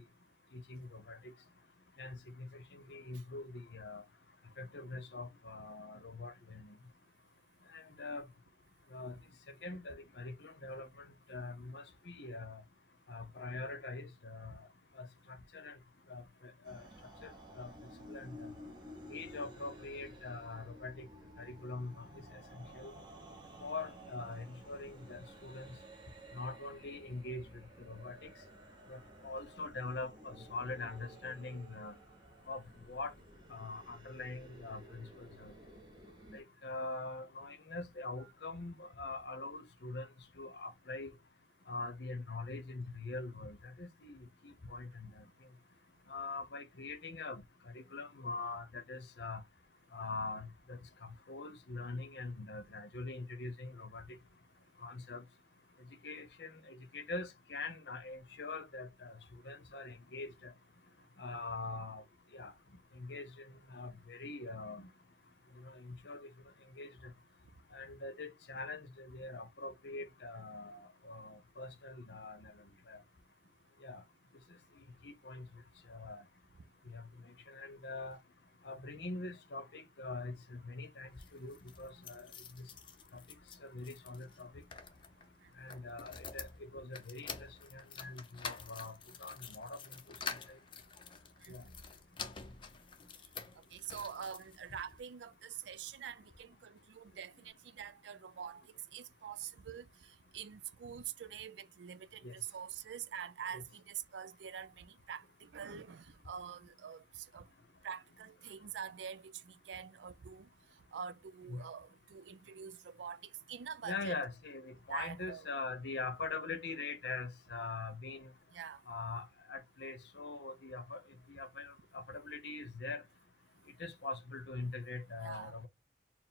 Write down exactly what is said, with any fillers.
teaching robotics can significantly improve the uh, effectiveness of uh, robot learning. And uh, uh, the second, uh, the curriculum development uh, must be uh, uh, prioritized. Uh, a structure and uh, fle- uh, structured, uh, flexible, and uh, age-appropriate uh, robotic curriculum uh, is essential for uh, ensuring that students not only engage with the robotics but also develop a solid understanding uh, of what uh, underlying uh, principles are. Like uh, knowingness, the outcome uh, allows students to apply uh, their knowledge in real world. That is the key point, and I think uh, by creating a curriculum uh, that is uh, uh, that scaffolds learning and uh, gradually introducing robotic concepts, education educators can uh, ensure that uh, students are engaged. Uh, yeah, engaged in a very uh, you know ensure the student engaged and uh, they challenged their appropriate uh, uh, personal uh, level. Uh, yeah, this is the key points which uh, we have to mention. And uh, uh, bringing this topic, uh, it's uh, many thanks to you because uh, this topic is a very solid topic and uh, it, uh, it was a very interesting one and you have uh, put on a lot of inputs inside. Yeah, Okay, so um, wrapping up the session, and we can conclude definitely that uh, robotics is possible in schools today with limited yes, resources. And as we yes, discussed, there are many practical, uh, uh, s- uh, practical things are there which we can uh, do uh, to yeah. uh, to introduce robotics in a Yeah, budget yeah. See, the point that is uh, uh, the affordability rate has uh, been yeah. uh, at place. So the affo- if the affo- affordability is there, it is possible to integrate uh, Yeah, robotics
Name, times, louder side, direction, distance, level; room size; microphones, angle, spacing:
voice 1, 0.5-1.2 2.0-4.0 4.6-6.8 7.7-8.2 8.9-9.2 9.6-12.6 13.1-14.7 15.0-15.1 15.5-15.8 16.1-16.2 16.7-16.8 17.2-17.7 18.1-18.5 19.1-21.1 21.4-22.1 22.7-22.9 23.6-25.7 26.3-27.4 27.8-28.1 28.9-29.0 29.2-31.9 32.5-32.6 32.9-33.1 33.5-34.8 35.2-35.5 36.3-40.1 40.4-41.1 41.7-45.2 46.1-47.4 47.9-49.4 49.9-50.8 51.3-54.0 54.8-55.2 56.0-59.1 59.4-60.5 61.2-62.0 62.3-62.5 63.0-63.3 63.7-64.9 65.7-66.2 66.8-66.9 67.7-72.5 72.9-73.0 73.8-74.0 75.0-75.5 75.9-76.2 76.9-77.0 77.5-78.2 78.6-81.1 81.4-82.3 82.6-82.7 83.6-84.5 85.6-87.3 87.7-88.9 89.2-89.8 91.5-91.6 102.2-102.3 103.5-103.6 111.5-111.6 113.8-118.3 118.9-121.0 121.3-123.0 123.8-125.7, left 3 dB, 70° left, 0.8 m, -43 dB
Wicked Stereo Stretch, 16.6-36.4, equal, 25° right, 0.8 m, -54 dB
sound 1, 81.0-95.0 95.6-96.5 96.8-96.9 97.1-97.2, left 5 dB, 30° left, 0.5 m, -49 dB
voice 2, 93.7-98.6 98.9-107.5 107.8-110.5 110.9-114.1 114.9-115.4 118.5-118.8 125.2-125.5, right 8 dB, 85° right, 0.4 m, -46 dB
4.5 x 2.1 x 3.6 m
head